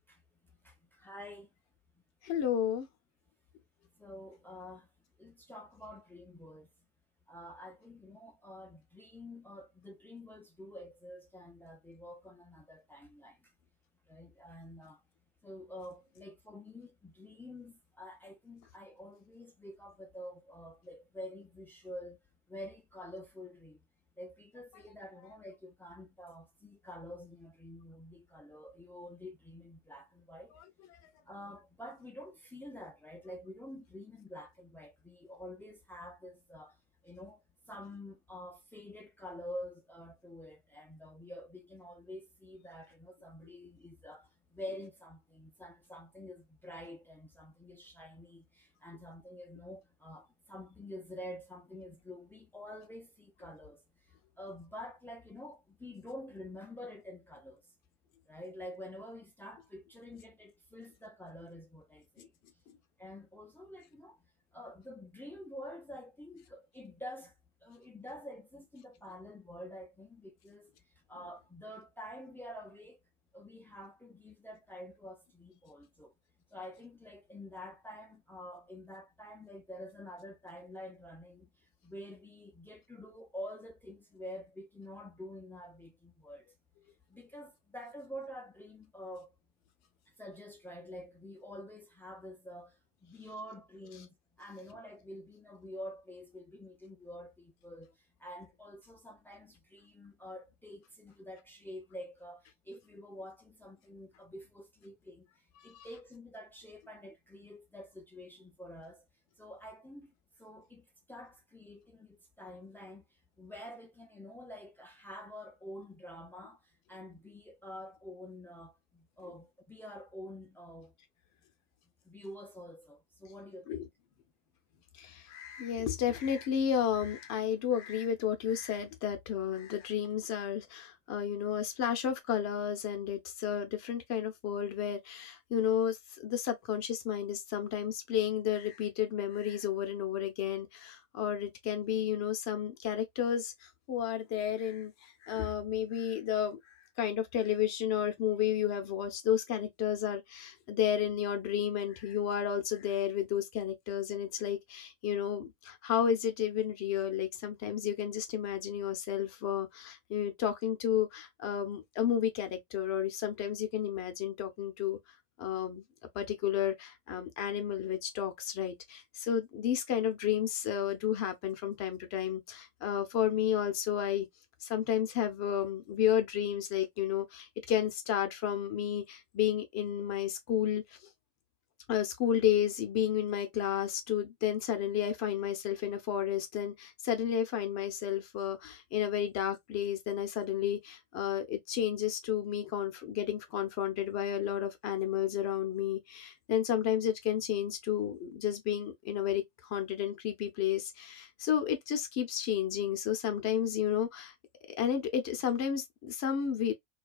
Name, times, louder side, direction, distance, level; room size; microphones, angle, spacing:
voice 1, 0.6-1.5 3.8-4.9 5.2-6.7 7.3-13.5 14.1-15.0 15.4-22.2 22.5-23.8 24.2-30.5 31.2-57.6 58.3-62.3 63.0-64.2 64.5-67.3 67.6-73.0 73.3-76.1 76.5-86.5 87.1-89.3 90.1-109.1 109.4-120.9 122.0-123.9, left 1 dB, 5° left, 0.5 m, -48 dB
voice 2, 2.2-2.9 105.7-105.9 123.7-123.8 125.0-136.0 136.2-146.6 147.0-165.0 165.4-165.8 166.1-174.3 174.6-180.8 181.9-204.3 204.8-206.7, left 10 dB, 45° left, 0.7 m, -32 dB
2.3 x 2.3 x 2.3 m
hypercardioid pair, 100°, 39 cm